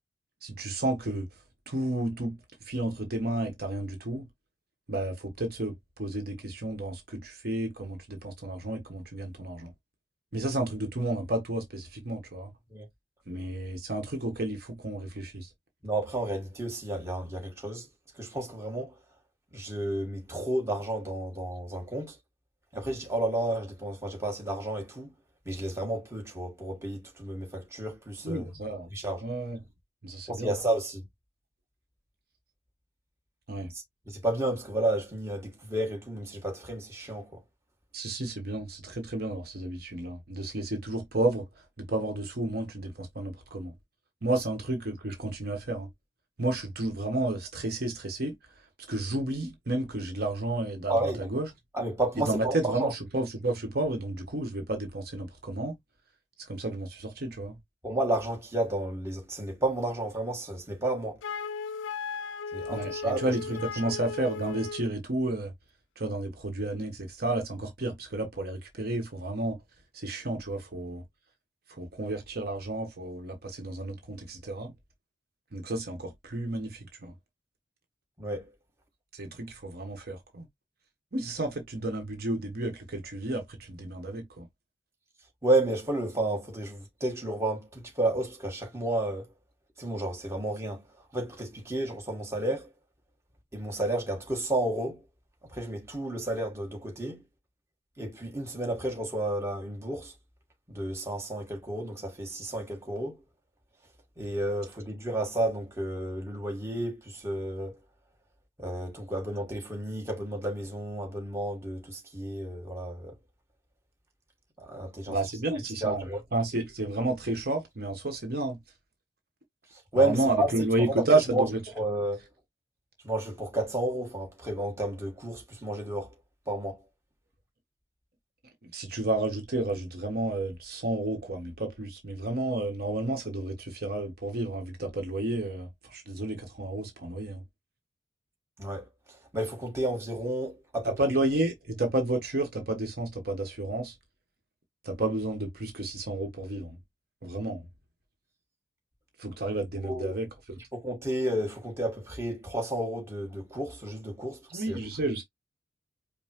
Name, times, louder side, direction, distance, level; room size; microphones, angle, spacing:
voice 1, 0.4-1.3 1.7-2.4 2.6-4.2 4.9-9.7 10.3-12.5 13.3-15.5 28.2-28.9 29.2-29.6 30.0-30.5 33.5-33.7 37.9-41.5 41.8-43.7 44.2-45.9 46.4-48.3 48.9-51.5 52.2-55.8 56.4-57.6 62.7-65.5 66.0-69.6 69.9-71.0 71.7-74.7 75.5-77.1 79.1-80.5 81.1-84.5 115.1-118.6 119.9-121.6 128.6-137.4 140.8-143.9 144.8-146.8 147.2-147.7 149.2-150.6 154.5-155.2, right 2 dB, 55° right, 1.1 m, -31 dB
voice 2, 15.8-17.9 18.2-18.9 19.5-22.1 22.7-25.1 25.4-28.6 28.9-29.2 30.3-31.1 33.7-37.4 50.9-51.3 51.7-52.9 57.8-61.2 62.5-63.3 78.2-78.5 85.4-89.3 89.8-90.8 91.1-92.7 93.5-95.0 95.5-97.2 98.0-100.1 100.7-103.2 104.2-107.8 108.6-113.1 114.6-115.1 115.8-116.2 119.7-120.5 120.9-121.0 121.3-121.4 121.7-122.2 123.0-126.1 126.5-126.8 138.6-141.2 149.8-150.1 150.7-154.8, right 1 dB, 15° right, 1.4 m, -31 dB
Wind instrument woodwind instrument, 61.2-64.9, left 5 dB, 75° left, 0.4 m, -36 dB
5.3 x 2.1 x 2.9 m
head